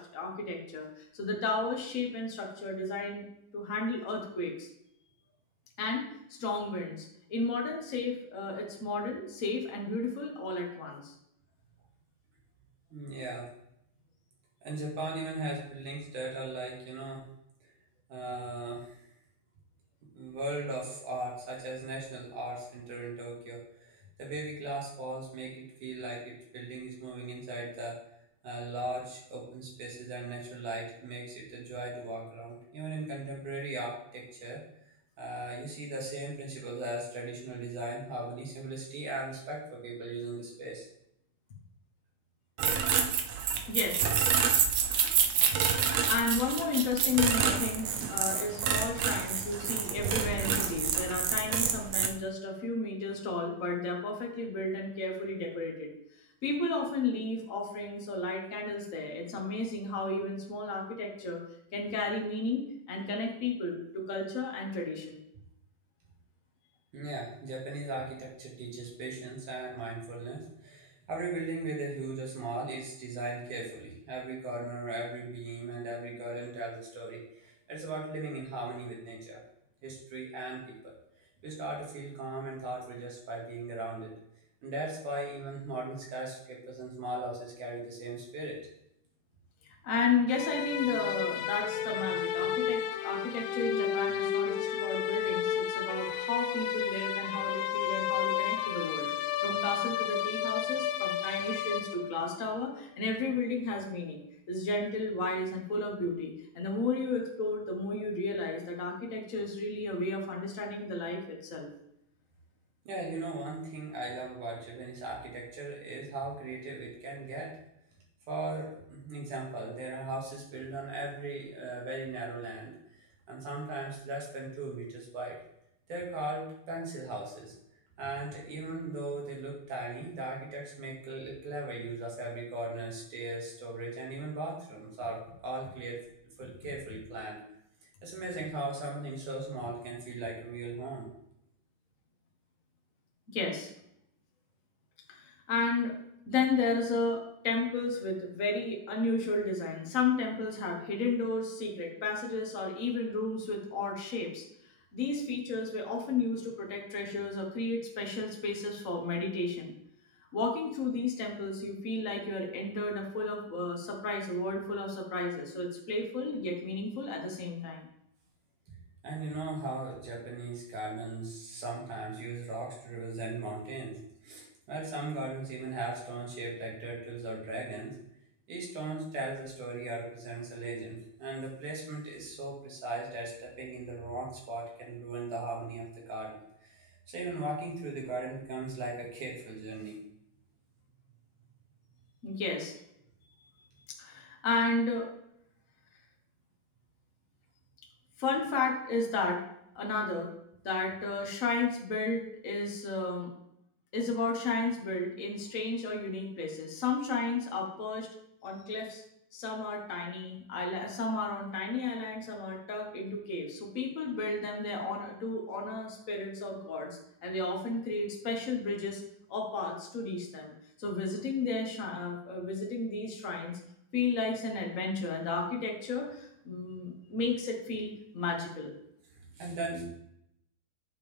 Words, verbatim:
architecture. So the tower's shape and structure designed to handle earthquakes and strong winds. In modern safe, uh, it's modern, safe, and beautiful all at once. Yeah, and Japan even has buildings that are like you know uh, world of art, such as National Arts Center in Tokyo. The wavy glass walls make it feel like its building is moving inside the uh, large open spaces, and natural light makes it a joy to walk around. Even in contemporary architecture, uh, you see the same principles as traditional design: harmony, simplicity, and respect for people using the space. Yes, and one more interesting thing uh, is wall signs you see everywhere in cities. There are tiny, sometimes just a few meters tall, but they are perfectly built and carefully decorated. People often leave offerings or light candles there. It's amazing how even small architecture can carry meaning and connect people to culture and tradition. Yeah, Japanese architecture teaches patience and mindfulness. Every building, whether huge or small, is designed carefully. Every corner, every beam, and every garden tells a story. It's about living in harmony with nature, history, and people. You start to feel calm and thoughtful just by being around it. And that's why even modern skyscrapers and small houses carry the same spirit. And yes, I think uh, that's the magic. Architect, architecture in Japan is not just about buildings, it's about how people live and how they feel and how they connect to the world. From castle to the tea houses, from tiny shrines to glass tower, and every building has meaning. It's gentle, wise, and full of beauty. And the more you explore, the more you realize that architecture is really a way of understanding the life itself. Yeah, you know, one thing I love about Japanese architecture is how creative it can get. For example, there are houses built on every uh, very narrow land and sometimes less than two meters wide. They're called pencil houses. And even though they look tiny, the architects make cl- clever use of every corner, stairs, storage, and even bathrooms are all clear, full, carefully planned. It's amazing how something so small can feel like a real home. Yes, and then there's a temples with very unusual designs. Some temples have hidden doors, secret passages, or even rooms with odd shapes. These features were often used to protect treasures or create special spaces for meditation. Walking through these temples, you feel like you are entered a full of uh, surprise, a world full of surprises. So it's playful yet meaningful at the same time. And you know how Japanese gardens sometimes use rocks to represent mountains? Well, some gardens even have stones shaped like turtles or dragons. Each stone tells a story or represents a legend, and the placement is so precise that stepping in the wrong spot can ruin the harmony of the garden. So even walking through the garden becomes like a careful journey. Yes. And uh, fun fact is that another that uh, shrines built is um, is about shrines built in strange or unique places. Some shrines are perched on cliffs, some are tiny island, some are on tiny islands, some are tucked into caves. So people build them there honor to honor spirits or gods, and they often create special bridges or paths to reach them. So visiting their shi- uh, uh, visiting these shrines feel like an adventure, and the architecture mm, makes it feel magical. And then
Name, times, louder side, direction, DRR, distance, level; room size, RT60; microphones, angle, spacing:
voice 1, 0.0-3.2 3.5-4.7 5.8-11.1 43.7-44.1 45.5-55.9 56.4-61.4 61.7-65.2 89.8-104.2 104.5-111.7 143.3-143.7 145.1-146.0 146.3-154.4 154.9-159.7 160.3-167.9 192.2-192.7 194.0-195.1 198.2-199.4 199.7-200.3 200.6-203.3 203.9-208.1 208.4-209.0 209.3-219.0 219.3-220.5 220.8-223.6 223.9-228.7, left 3 dB, 55° left, 0 dB, 0.9 m, -33 dB
voice 2, 12.9-13.5 14.6-17.3 18.1-19.0 20.1-28.0 28.4-34.6 35.2-40.9 66.9-79.4 79.8-84.1 84.6-88.6 112.8-117.5 118.3-125.4 125.9-127.5 128.0-136.0 136.4-137.4 138.0-141.1 169.0-178.0 178.5-190.0 229.1-230.0, right 2 dB, 65° right, -2 dB, 3.4 m, -38 dB
sound 1, 42.6-52.1, right 7 dB, 85° right, 1.4 m, -28 dB
sound 2, 90.3-102.4, left 11 dB, 85° left, 2.2 m, -32 dB
9.5 x 7.2 x 3.4 m, 0.76 s
omnidirectional pair, 3.9 m